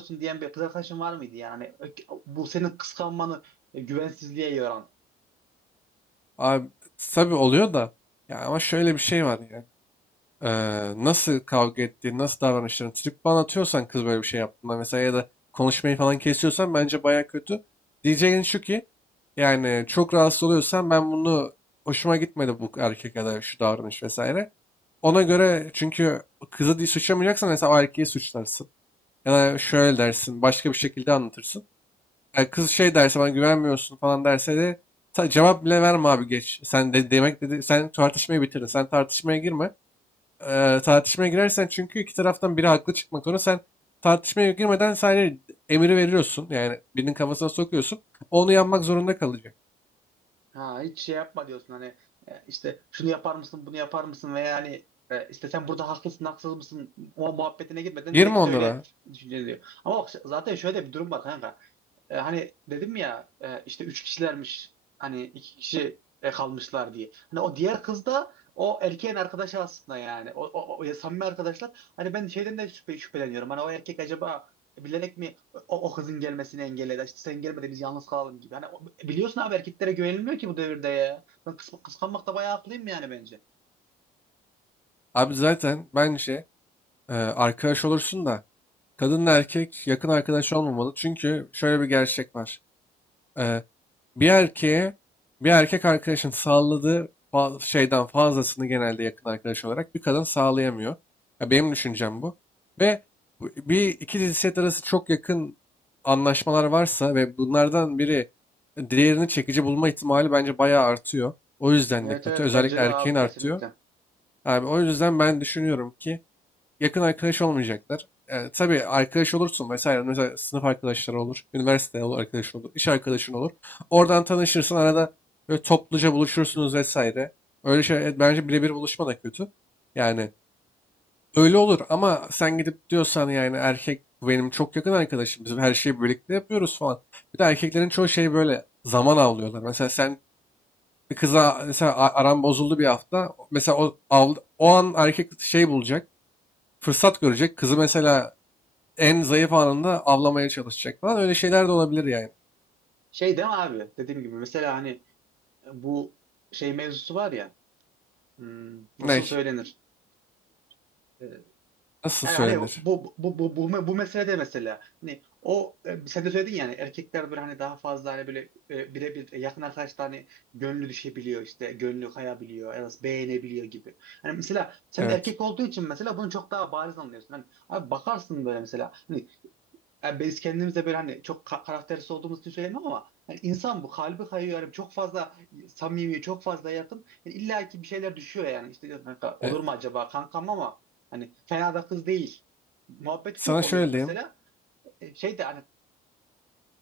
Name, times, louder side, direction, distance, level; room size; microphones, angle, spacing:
voice 1, 0.0-3.4 3.7-4.9 50.5-51.9 52.3-54.8 55.1-58.7 59.1-61.6 62.1-64.7 65.0-66.0 66.2-74.5 74.8-81.2 81.5-83.4 112.0-113.7 153.1-155.0 155.6-156.1 156.5-157.5 158.4-159.7 161.2-161.4 162.2-177.4 177.7-179.3 180.0-190.8 191.1-192.4 192.9-194.3 195.0-195.7, right 9 dB, 70° right, 0.7 m, -31 dB
voice 2, 6.4-6.7 7.0-7.9 8.3-9.6 10.4-15.2 15.5-17.6 18.0-18.8 19.4-21.5 21.9-24.5 25.0-26.2 26.5-28.6 29.3-31.6 32.3-34.7 35.1-39.7 40.4-43.6 44.0-45.4 45.7-48.0 48.3-49.4 58.1-58.8 85.1-86.4 87.1-88.4 89.0-92.6 93.4-93.6 94.2-94.9 95.4-97.1 97.3-101.0 101.4-102.3 102.8-103.0 103.4-105.5 106.0-108.2 108.8-111.3 111.6-113.6 114.4-116.2 116.8-118.0 118.3-125.1 125.5-127.3 127.6-129.5 130.0-130.3 131.3-134.0 134.2-137.0 137.4-140.2 141.2-146.0 146.8-148.3 149.0-152.3 159.0-159.3 162.0-162.7 175.0-175.2 189.4-189.5 193.4-194.1, left 2 dB, 10° left, 0.3 m, -22 dB
4.7 x 2.1 x 4.0 m
cardioid pair, 110°, 17 cm